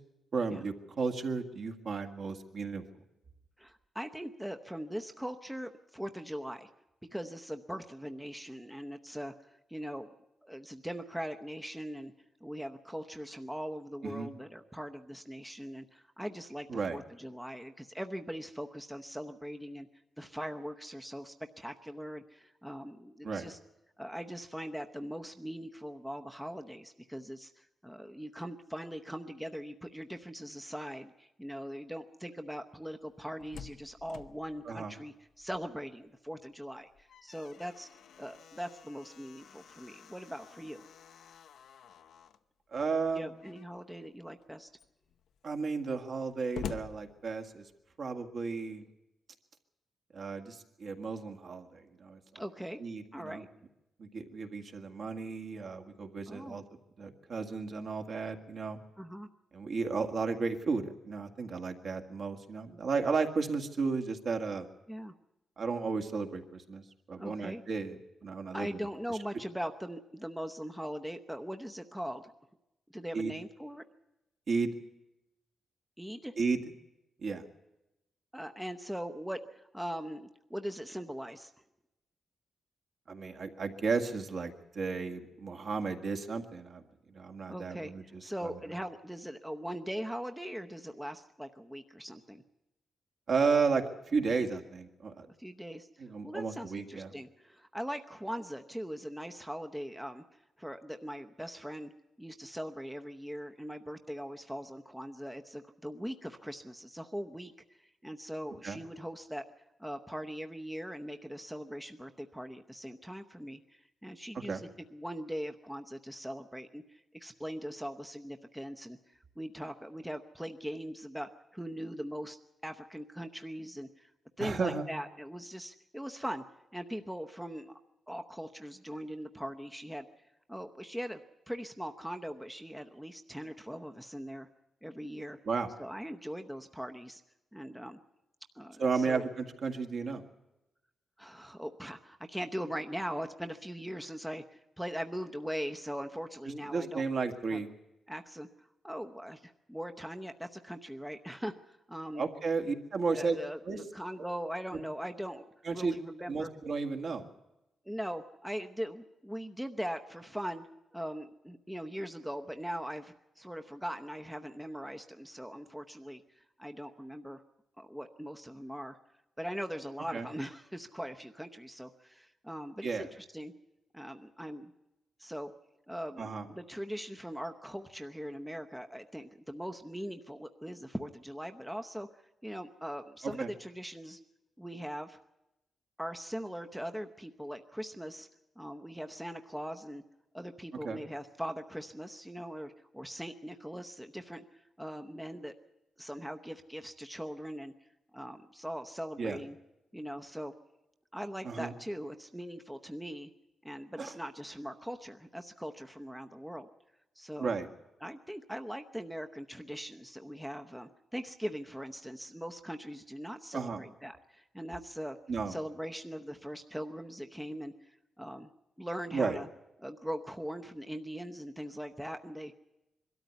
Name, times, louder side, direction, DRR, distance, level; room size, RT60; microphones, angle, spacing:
voice 1, 0.3-2.8 14.0-14.3 16.7-17.0 23.2-23.5 34.7-34.9 42.7-43.3 45.4-47.6 48.0-48.8 50.1-52.2 52.8-53.5 54.0-56.6 57.0-58.8 59.5-64.7 65.6-68.0 68.2-68.7 73.1-73.3 74.5-74.7 76.4-76.6 77.2-77.4 83.1-86.8 87.1-88.0 88.4-88.5 93.3-95.3 96.0-97.1 108.6-108.8 114.5-114.6 124.4-124.9 135.5-135.7 138.8-140.2 146.7-147.7 152.2-153.4 153.7-153.8 155.6-155.9 156.3-157.3 170.1-170.3 172.8-173.1 176.2-176.5 183.2-183.5 190.8-191.0 199.2-199.4 201.4-201.7 204.0-204.1 207.4-207.7 213.5-213.8 215.3-215.6 219.1-219.4, right 4 dB, 55° right, 4 dB, 1.9 m, -33 dB
voice 2, 3.6-6.7 7.1-10.1 10.4-12.1 12.4-19.9 20.2-23.6 24.0-37.9 38.2-40.8 43.1-44.7 52.3-52.8 53.1-53.5 56.3-56.6 59.0-59.3 64.9-65.1 67.2-67.6 68.5-72.3 72.9-73.8 76.0-76.3 78.3-81.5 87.5-92.4 95.4-100.2 100.6-101.9 102.2-109.4 109.8-119.0 119.4-124.1 124.4-126.4 126.7-127.7 128.1-130.1 130.5-131.2 131.5-134.5 134.8-135.4 135.8-137.2 137.5-138.0 138.6-139.3 141.2-147.0 147.5-147.6 148.1-152.3 153.1-155.5 155.7-156.5 157.9-160.7 160.9-167.4 167.8-169.0 169.4-173.5 173.9-174.7 175.2-175.5 175.9-182.1 182.4-184.2 184.6-185.2 186.0-188.3 188.6-190.0 190.3-195.5 196.0-197.7 198.1-199.6 199.9-200.5 201.1-203.3 203.6-206.7 207.2-207.5 208.0-215.2 215.5-218.5 218.8-219.5 219.8-222.6, equal, 5° right, 6 dB, 0.8 m, -41 dB
Slam, 33.1-35.9 36.3-36.4 36.8-42.4 43.3-43.9 44.4-44.5 44.7-47.9, left 7 dB, 90° left, 0.8 m, -49 dB
22.0 x 13.0 x 9.4 m, 0.93 s
wide cardioid pair, 130°, 0 cm